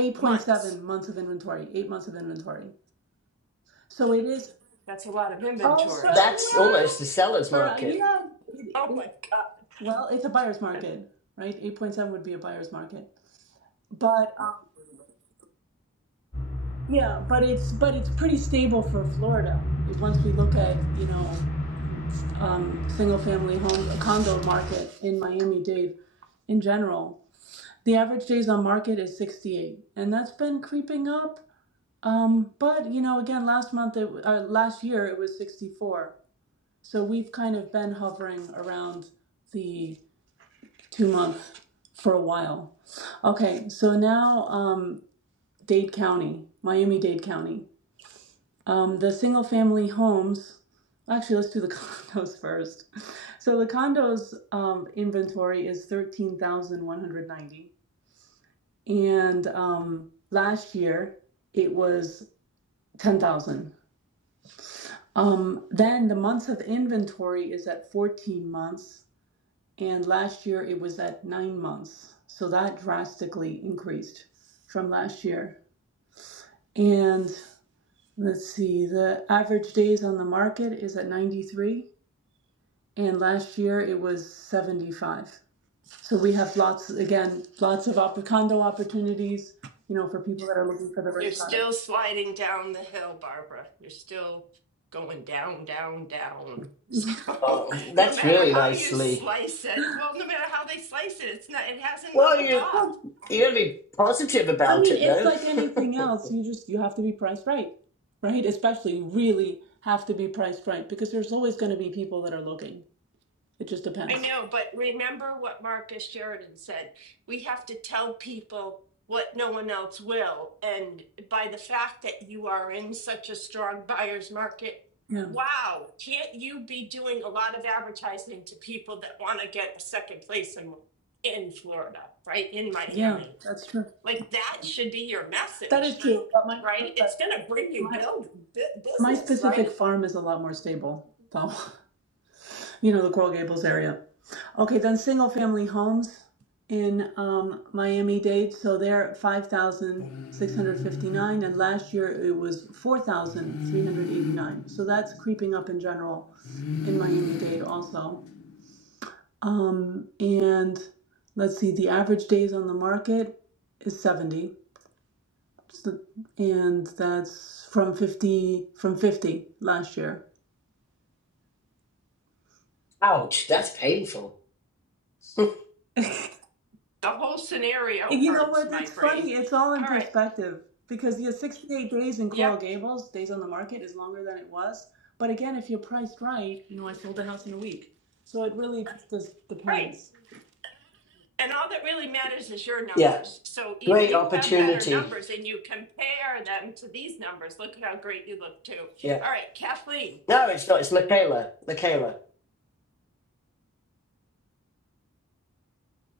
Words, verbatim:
eight point seven months of inventory, eight months of inventory. So it is. That's a lot of inventory. Also, That's yeah. almost a seller's market. Yeah. It, oh my God. Well, it's a buyer's market, right? eight point seven would be a buyer's market. But um, yeah, but it's but it's pretty stable for Florida. Once we look at, you know, um, single family home condo market in Miami-Dade in general, the average days on market is sixty-eight, and that's been creeping up. Um, but you know, again, last month, it, uh, last year it was sixty-four, so we've kind of been hovering around the two month for a while. Okay, so now um, Dade County, Miami-Dade County, um, the single family homes. Actually, let's do the condos first. So the condos um, inventory is thirteen thousand one hundred ninety, and um, last year it was ten thousand. Um, then the months of inventory is at fourteen months, and last year it was at nine months. So that drastically increased from last year. And let's see, the average days on the market is at ninety-three, and last year it was seventy-five. So we have lots, again, lots of op- condo opportunities, you know, for people that are looking for the right You're product. Still sliding down the hill, Barbara. You're still going down, down, down. So, oh, that's no really nicely. Slice it. Well, no matter how they slice it, it's not. It hasn't. Well, you're off. You gotta be positive about I mean, it. It's though. Like anything else. You just you have to be priced right, right? Especially, you really have to be priced right because there's always going to be people that are looking. It just depends. I know, but remember what Marcus Sheridan said. We have to tell people what no one else will. And by the fact that you are in such a strong buyer's market, yeah. Wow, can't you be doing a lot of advertising to people that want to get a second place in in Florida, right? In Miami. Yeah, that's true. Like that should be your message. That is true. But my, right? But it's going to bring you my, build, business, my specific right? farm is a lot more stable, though. You know, the Coral Gables area. Okay, then single family homes in um, Miami-Dade. So they're five thousand six hundred fifty-nine, and last year it was four thousand three hundred eighty-nine. So that's creeping up in general in Miami-Dade also. Um, and let's see, the average days on the market is seventy. So, and that's from fifty from fifty last year. Ouch, that's painful. The whole scenario. You know what? It's funny. It's all in all perspective right. because the sixty-eight days in Coral yep. Gables, days on the market, is longer than it was. But again, if you're priced right, you know, I sold the house in a week. So it really just depends. Right. And all that really matters is your numbers. Yeah. So even great if you opportunity. Have better numbers and you compare them to these numbers, look at how great you look too. Yeah. All right, Kathleen. No, it's not. It's Michaela. Michaela.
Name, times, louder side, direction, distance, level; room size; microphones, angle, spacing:
voice 1, 0.0-2.7 3.9-4.5 5.6-6.9 7.5-9.0 9.8-11.0 11.4-13.0 14.0-14.6 14.9-15.0 16.9-21.4 21.9-22.0 22.3-25.9 26.5-27.1 27.5-31.3 32.0-36.1 36.8-39.0 39.5-40.0 40.9-41.5 42.0-45.0 45.7-47.6 48.7-50.5 51.1-57.7 58.9-60.0 60.3-61.1 61.5-62.2 63.0-63.7 64.6-68.8 69.8-74.1 74.7-75.5 76.2-76.5 76.8-77.5 78.2-81.8 83.0-85.3 86.0-89.5 89.9-91.6 96.9-97.3 99.8-100.0 102.7-102.9 104.7-107.7 108.2-109.5 109.8-112.8 113.7-114.2 125.1-125.4 132.9-133.9 135.7-136.6 137.0-137.1 137.8-138.0 139.0-141.0 141.3-141.8 142.4-144.0 144.3-146.2 146.7-150.1 150.4-156.2 156.8-158.2 159.0-159.2 159.4-160.9 161.4-163.3 163.8-164.5 165.8-170.2 176.0-176.3 178.1-180.6 180.9-184.8 185.2-187.8 188.3-189.9 190.3-190.4, right 4 dB, 55° right, 0.4 m, -26 dB
voice 2, 4.9-6.1 8.7-9.4 9.7-9.9 10.7-10.8 91.2-94.4 94.9-102.8 114.1-118.7 119.1-124.7 125.3-130.8 131.2-133.3 134.0-135.9 136.6-136.9 137.2-139.7 177.0-179.2 179.8-180.0 182.3-182.5 186.8-187.0 189.7-189.9 191.4-193.2 193.5-200.2, right 4 dB, 85° right, 0.7 m, -31 dB
voice 3, 6.1-7.9 97.4-99.2 102.1-102.6 103.3-103.7 104.0-105.3 173.0-174.3 175.2-175.5 193.0-193.2 193.9-195.0 199.0-199.2 200.3-202.1, left 2 dB, 10° left, 0.5 m, -22 dB
sound 1, 16.3-24.8, equal, 35° left, 0.8 m, -28 dB
sound 2, 150.0-152.1 153.2-155.9 156.4-158.7, left 5 dB, 85° left, 0.4 m, -34 dB
5.9 x 3.2 x 2.5 m
head